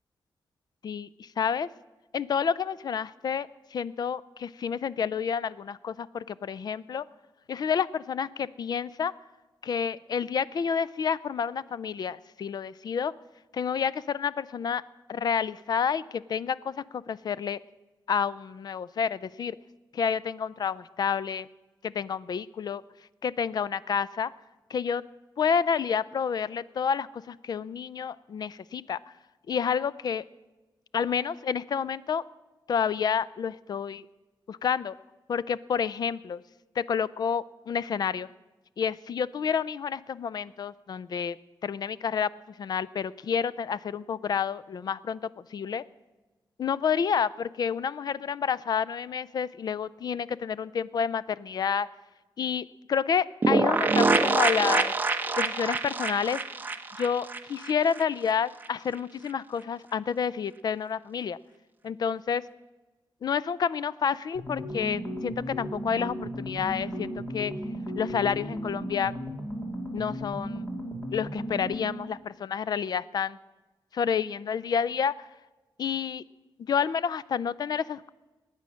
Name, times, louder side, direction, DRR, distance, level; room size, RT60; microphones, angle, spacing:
voice 1, 0.8-1.7 2.1-7.0 7.5-9.1 9.6-13.1 13.5-14.8 15.1-17.6 18.1-19.6 19.9-21.5 21.8-22.8 23.2-24.3 24.7-25.0 25.4-29.0 29.5-30.2 30.9-32.2 32.7-34.0 34.5-34.9 35.3-36.4 36.8-38.3 38.8-41.4 41.6-42.3 42.6-45.2 45.5-45.8 46.6-51.9 52.4-54.9 55.4-56.4 56.9-61.4 61.8-62.4 63.2-67.5 68.0-69.1 69.9-70.7 71.1-73.4 73.9-75.1 75.8-76.2 76.6-78.1, left 7 dB, 55° left, 19 dB, 0.4 m, -29 dB
sound 1, 53.4-58.0 58.3-58.4 58.6-58.7, right 3 dB, 25° right, 0.8 m, -25 dB
sound 2, 64.3-72.0, equal, 25° left, 3.0 m, -35 dB
20.5 x 9.0 x 6.2 m, 1.2 s
wide cardioid pair, 155°, 8 cm